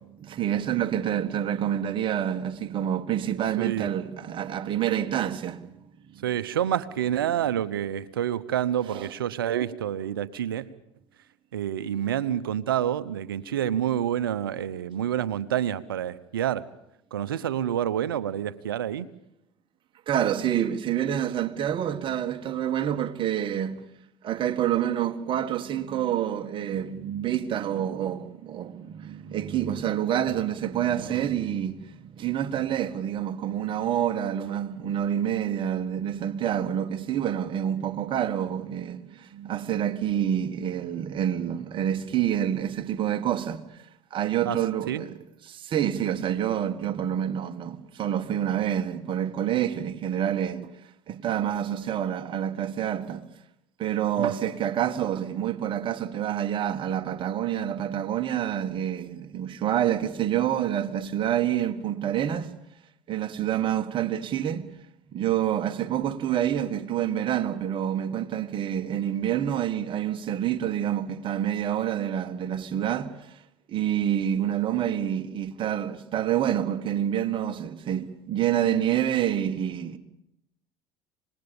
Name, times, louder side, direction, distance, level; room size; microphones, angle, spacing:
voice 1, 0.2-5.9 6.1-6.3 8.9-9.1 20.1-23.9 24.2-43.8 44.1-45.2 45.4-50.7 51.1-53.3 53.8-62.5 63.1-64.7 65.1-73.3 73.7-80.0, right 10 dB, 45° right, 1.8 m, -27 dB
voice 2, 3.6-3.9 6.2-10.7 11.5-16.6 17.1-19.1 44.5-44.6 44.9-45.0 54.2-54.3, right 10 dB, 90° right, 1.0 m, -28 dB
26.0 x 20.0 x 7.1 m
hypercardioid pair, 75°, 12 cm